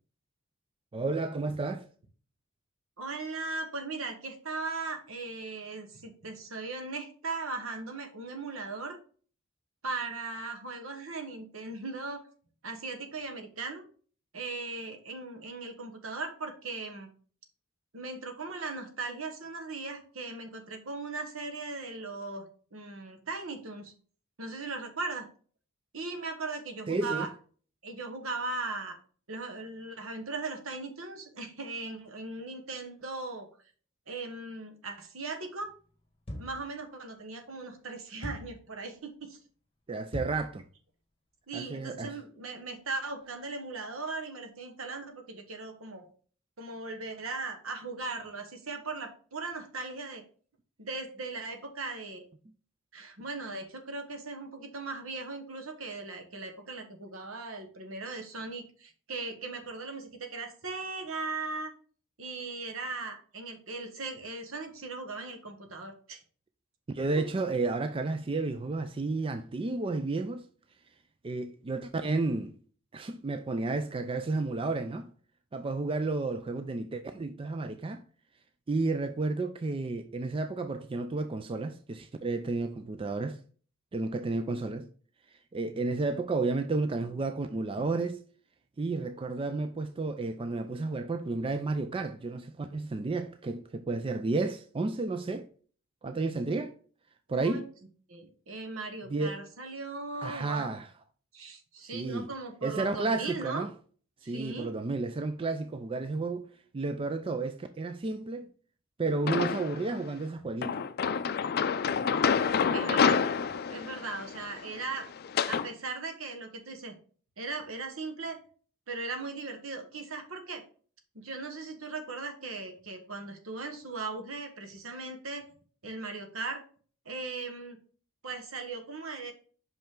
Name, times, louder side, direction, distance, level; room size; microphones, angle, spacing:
voice 1, 0.9-1.8 26.9-27.3 39.9-40.6 41.5-42.1 66.9-70.5 71.2-72.5 72.9-75.1 75.5-78.0 78.7-83.4 83.9-84.9 85.5-88.2 88.8-95.5 96.0-96.7 97.3-97.6 99.1-99.4 100.2-100.9 101.9-102.3 102.6-103.7 104.2-106.5 106.7-108.5 109.0-110.8, right 3 dB, 25° right, 0.4 m, -32 dB
voice 2, 3.0-9.0 9.8-12.2 12.6-13.8 14.3-17.1 17.9-22.4 22.7-23.9 24.4-25.3 25.9-27.3 27.8-28.9 29.3-33.5 34.1-35.7 36.4-39.4 41.5-46.0 46.6-50.2 50.8-52.2 52.9-61.7 62.2-66.2 67.2-67.3 97.3-97.6 98.1-100.7 101.3-103.7 104.2-104.7 112.7-113.2 113.7-115.1 115.4-116.9 117.4-118.4 118.9-120.6 121.1-125.4 125.8-126.6 127.0-127.8 128.2-129.3, right 3 dB, 70° right, 1.3 m, -38 dB
sound 1, 36.3-36.7 38.2-38.6 40.1-40.5, left 1 dB, 25° left, 1.7 m, -40 dB
sound 2, 109.3-109.9 110.6-115.7, left 6 dB, 50° left, 0.4 m, -28 dB
5.6 x 5.5 x 3.7 m
head